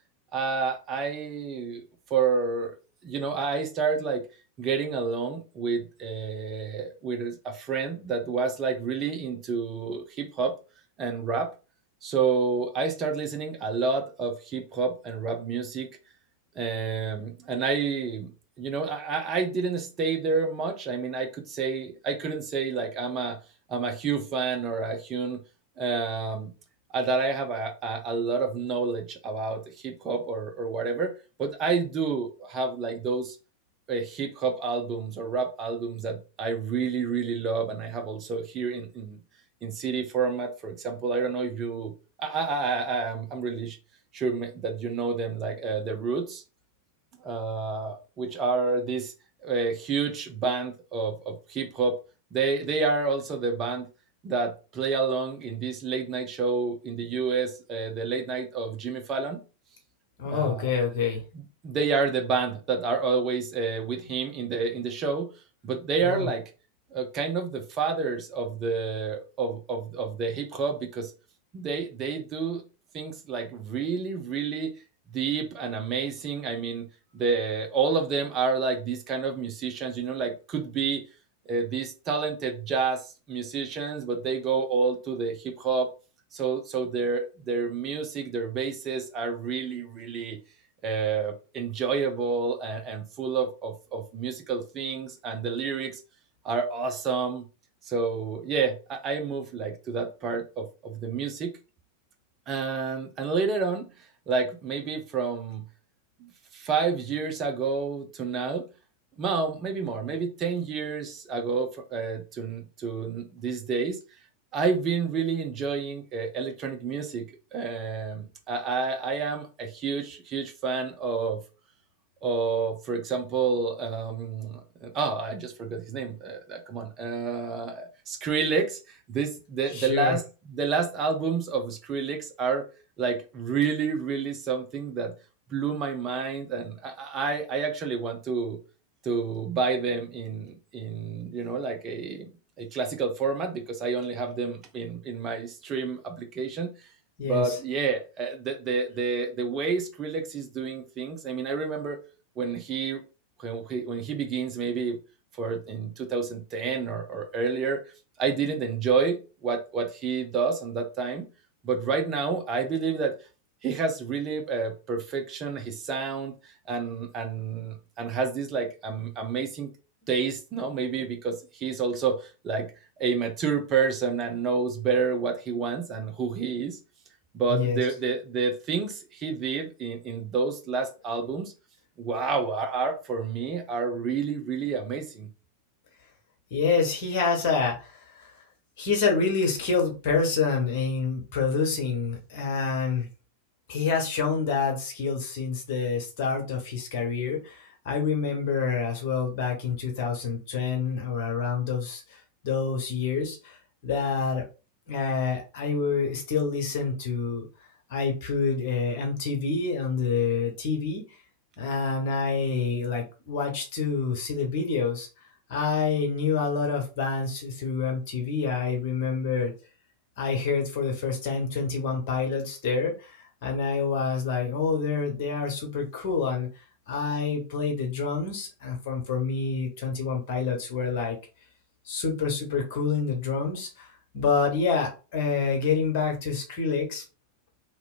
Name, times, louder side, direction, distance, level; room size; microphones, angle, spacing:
voice 1, 0.3-1.8 2.1-2.7 3.0-4.2 4.6-10.5 11.0-11.5 12.0-15.9 16.5-23.4 23.7-25.4 25.8-26.5 26.9-31.1 31.4-33.4 33.9-39.2 39.6-41.9 42.2-43.8 44.1-46.4 47.2-49.1 49.4-52.0 52.3-53.9 54.2-59.4 60.2-60.7 61.6-65.3 65.6-66.4 66.9-71.1 71.5-72.6 72.9-74.7 75.1-76.9 77.1-81.0 81.5-85.9 86.3-90.4 90.8-96.0 96.4-97.4 97.8-101.5 102.5-103.9 104.3-105.6 106.2-108.6 109.2-114.0 114.5-121.4 122.2-130.2 130.5-132.7 133.0-135.1 135.5-138.6 139.0-142.3 142.6-146.7 147.2-152.0 152.4-153.0 153.4-155.0 155.4-157.8 158.2-161.3 161.6-163.1 163.6-169.7 170.1-172.7 173.0-176.8 177.3-181.5 182.0-185.3, right 5 dB, 30° right, 0.8 m, -29 dB
voice 2, 60.2-61.2 66.0-66.3 129.7-130.2 147.2-147.5 177.5-177.8 186.5-188.3 188.8-193.1 193.7-203.6 203.8-204.4 204.9-207.5 207.9-211.0 211.6-215.1 215.5-219.5 220.2-226.5 226.9-231.2 231.9-237.0, left 5 dB, 50° left, 1.3 m, -27 dB
3.0 x 2.5 x 4.1 m
figure-of-eight pair, 90°, 0 cm